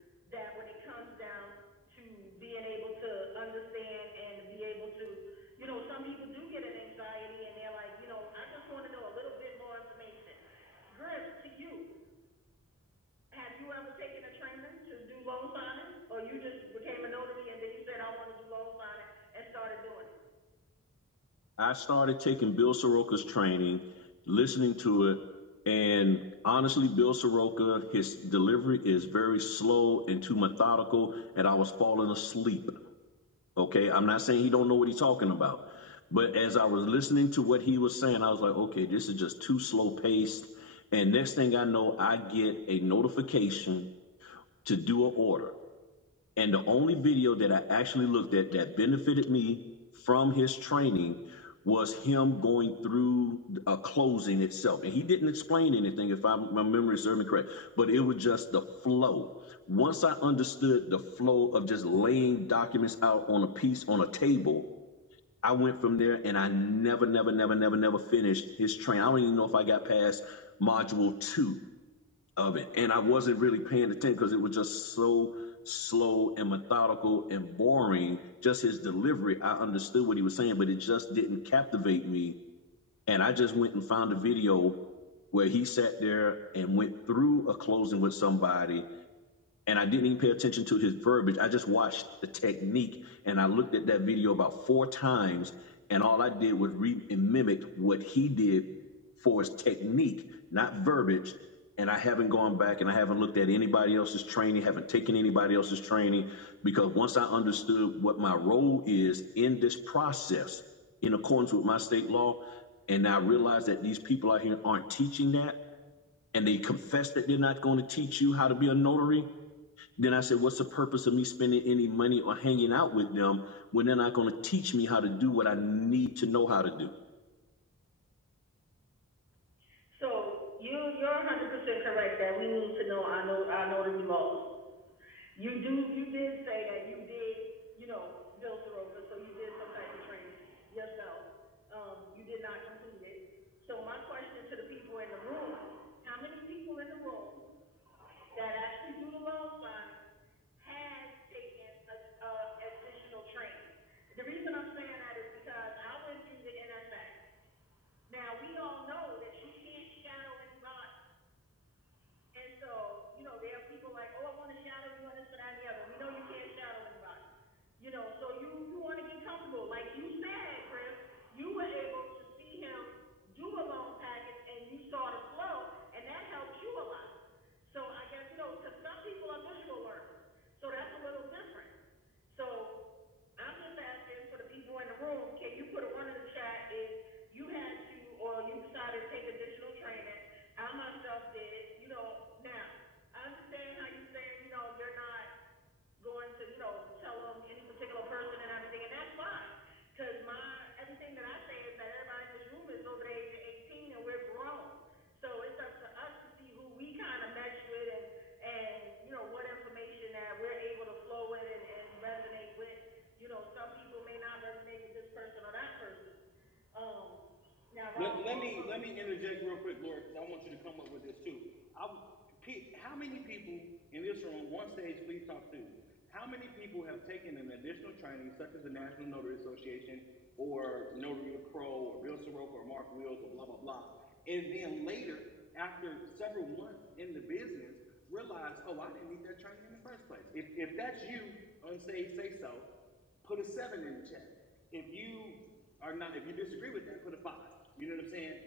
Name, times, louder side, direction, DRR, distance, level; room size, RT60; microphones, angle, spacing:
voice 1, 0.3-1.6 1.9-11.8 13.3-20.1 129.6-134.7 135.0-137.5 137.7-141.2 141.7-143.2 143.7-147.4 147.9-150.0 150.6-153.6 153.9-157.1 158.1-160.9 162.3-167.2 167.8-173.0 173.3-177.1 177.7-180.0 180.6-181.7 182.4-182.7 183.4-192.7 193.1-195.3 196.0-204.7 205.2-206.1 206.4-212.8 213.2-216.0 216.7-217.2 217.7-218.8, equal, 10° right, 0 dB, 7.2 m, -43 dB
voice 2, 21.6-23.8 24.3-25.2 25.7-32.8 33.6-35.6 35.8-43.9 44.2-45.5 46.4-49.6 50.0-64.6 65.4-71.6 72.4-82.3 83.1-84.7 85.3-88.8 89.7-98.7 99.2-100.2 100.5-101.3 101.8-110.6 111.0-112.6 112.9-115.5 116.3-119.3 119.8-126.9, left 4 dB, 85° left, 4 dB, 1.0 m, -28 dB
voice 3, 218.0-221.4 221.7-222.0 222.4-225.7 226.1-230.0 230.4-233.9 234.3-235.2 235.5-237.7 238.1-241.3 241.6-242.6 243.2-244.3 244.7-248.4, left 1 dB, 5° left, -1 dB, 3.8 m, -44 dB
24.5 x 21.5 x 10.0 m, 1.2 s
head